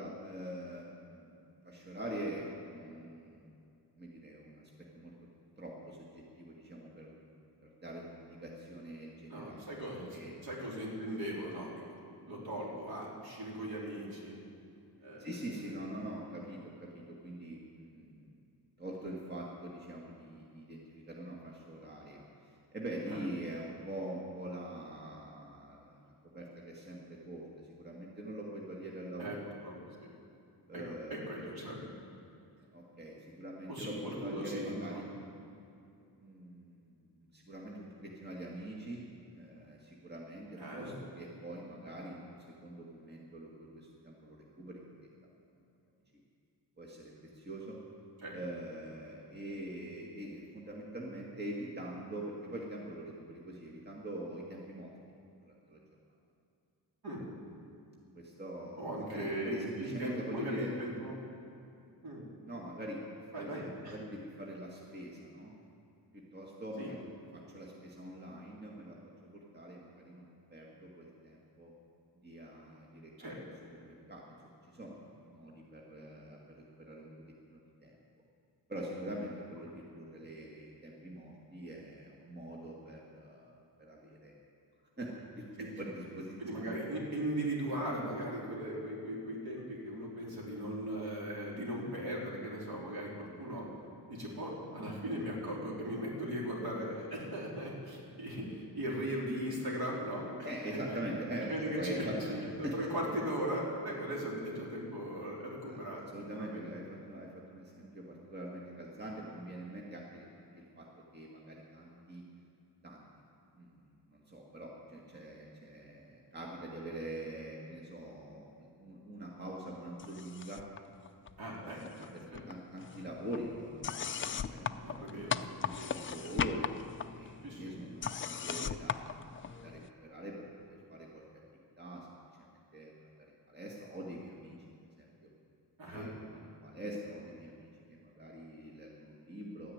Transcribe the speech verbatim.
eh, fascia oraria è, come dire, un aspetto molto troppo soggettivo, diciamo, per, per dare un'indicazione generale. No, sai cosa, sai cosa intendevo, no? Lo tolgo, va, uscire con gli amici. Eh. Sì, sì, sì, no, no, no, ho capito, ho capito, quindi tolto il fatto, diciamo, di, di identificare una fascia oraria. E beh, lì è un po', un po' la coperta che è sempre corta, sicuramente non lo puoi togliere al lavoro. Eh, sì. eh, è quello, cioè. Ok, sicuramente lo puoi togliere magari, mh, sicuramente un pochettino agli amici, eh, sicuramente, ah, sì. E poi magari in un secondo momento lo, questo tempo lo recuperi, perché può essere prezioso, eh, e, e fondamentalmente evitando, perché poi il tempo lo recuperi così, evitando i tempi morti durante la giornata. Mm. Questo o anche semplicemente vuol dire, mm. no, magari vai, vai. devi fare la spesa, no? Piuttosto sì. faccio la spesa online, me la faccio portare e magari non perdo quel tempo di, uh, di recupero sul mercato. Ci sono modi per, per recuperare un pochettino di tempo, però sicuramente quello di ridurre i tempi morti è un modo per, per avere il tempo a disposizione. Magari individuare magari quei, quei, quei tempi che uno pensa di non, eh, di non perdere, che ne so, magari qualcuno dice poi alla fine mi accorgo che mi metto lì a guardare il reel di Instagram, no? Eh, esattamente, eh, che ci faccio tre quarti d'ora, ecco adesso è già assolutamente, hai fatto un esempio particolarmente calzante, ma mi viene in mente anche il fatto che magari tanti, tanti, non so, però c'è, c'è, c'è, capita di avere, che ne so, una pausa pranzo lunga, ah, eh, perché tanti, tanti lavori, da recuperare per fare qualche attività, semplicemente andare in palestra o dei miei amici, per esempio. Ah. In palestra o dei miei amici che magari leggono un libro,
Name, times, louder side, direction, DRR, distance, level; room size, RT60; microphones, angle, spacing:
voice 1, 0.0-1.3 1.6-3.5 4.0-4.6 4.9-5.1 5.6-7.2 7.6-9.7 10.1-10.3 15.2-18.2 18.8-22.2 22.7-26.0 26.3-29.5 30.7-31.2 32.7-35.0 36.2-39.0 39.3-44.8 46.8-47.8 48.3-54.9 55.5-55.8 58.1-60.7 62.4-63.0 63.4-65.5 66.1-69.0 69.2-71.7 72.2-74.4 74.7-77.1 77.5-78.0 78.7-84.3 85.0-86.8 100.4-102.4 102.6-102.8 104.6-104.7 105.7-105.8 106.1-110.9 111.1-112.2 112.8-113.0 113.6-113.7 114.1-120.6 121.6-126.7 127.1-130.5 130.9-131.2 131.8-132.1 132.7-132.9 133.2-134.6 135.0-135.3 135.9-139.7, right 1 dB, 25° right, -3 dB, 1.8 m, -44 dB
voice 2, 9.3-11.8 12.3-14.4 15.0-16.0 16.3-16.5 23.1-23.3 29.2-29.4 29.6-30.0 30.7-31.9 33.7-35.2 40.6-40.9 48.2-48.3 57.0-57.2 58.8-61.2 62.0-62.2 63.3-63.9 66.8-66.9 73.2-73.4 85.6-85.8 86.4-93.7 94.1-101.0 101.4-106.6 121.4-122.4 124.8-125.5 125.8-126.0 127.4-127.8 135.8-136.1, right 1 dB, 65° right, -4 dB, 3.8 m, -39 dB
sound 1, 120.0-120.8 121.1-122.1 122.4-129.9, left 7 dB, 30° left, 0.4 m, -39 dB
13.0 x 10.0 x 9.4 m, 2.6 s
wide cardioid pair, 160°, 40 cm